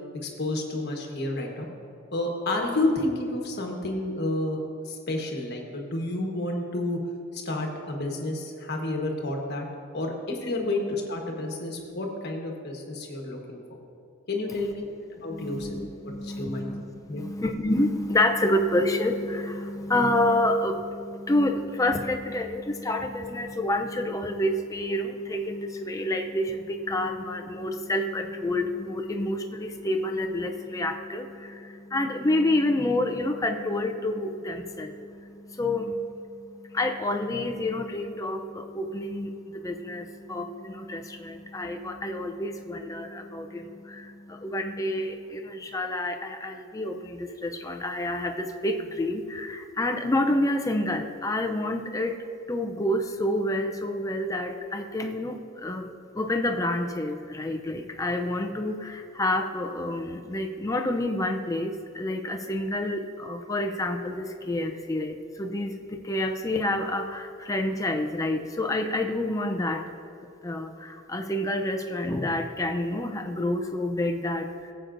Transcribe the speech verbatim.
exposed too much here right now. Uh, are you thinking of something uh, special? Like, uh, do you want to start a business? Have you ever thought that? Or if you're going to start a business, what kind of business you're looking for? Can you tell me a bit about yourself? What's your mindset here? That's a good question. Uh, to first, let me tell you, to start a business, one should always be, you know, think in this way. Like they should be calmer, more self-controlled, more emotionally stable, and less reactive, and maybe even more, you know, controlled to themselves. So I always, you know, dreamed of uh, opening the business of, you know, restaurant. I, I always wonder about, you know, uh, one day, you know, inshallah, I, I, I'll be opening this restaurant. I, I have this big dream. And not only a single, I want it to go so well, so well that I can, you know, uh, open the branches, right? Like, I want to have, uh, um, like, not only in one place, like a single, uh, for example, this K F C, right? So these the K F C have a franchise, right? So I, I do want that, uh, a single restaurant that can, you know, ha- grow so big that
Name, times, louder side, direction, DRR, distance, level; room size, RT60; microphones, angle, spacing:
voice 1, 0.2-1.7 2.1-4.6 4.8-7.0 7.3-9.7 9.9-13.6 14.3-16.7 17.1-17.3, left 2 dB, 50° left, 1 dB, 1.3 m, -30 dB
voice 2, 15.3-16.8 17.1-52.2 52.5-55.9 56.1-69.8 70.4-74.7, left 1 dB, 15° left, 4 dB, 0.5 m, -28 dB
16.0 x 7.8 x 2.6 m, 2.6 s
head